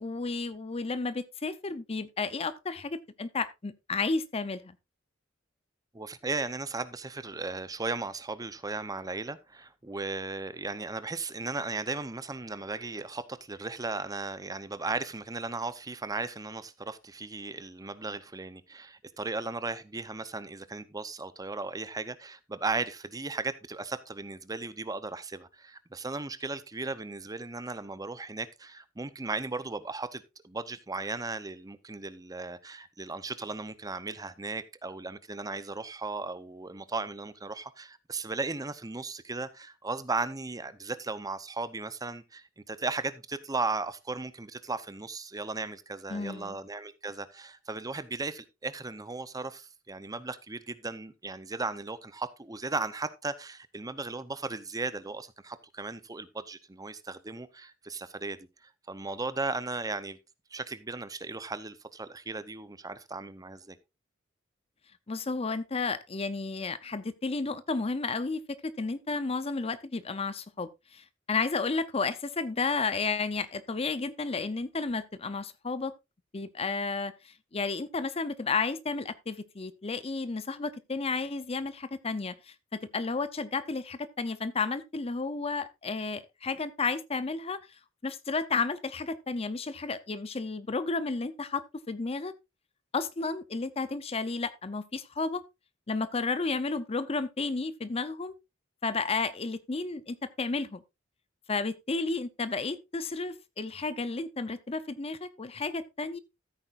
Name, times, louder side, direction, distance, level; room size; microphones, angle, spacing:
voice 1, 0.0-4.8 46.1-46.6 65.1-75.9 76.3-87.6 88.0-92.3 92.9-95.4 95.9-98.3 98.8-100.8 101.5-106.2, left 4 dB, 30° left, 0.6 m, -32 dB
voice 2, 5.9-60.2 60.5-63.8, right 3 dB, 20° right, 0.7 m, -36 dB
14.0 x 8.7 x 2.5 m
head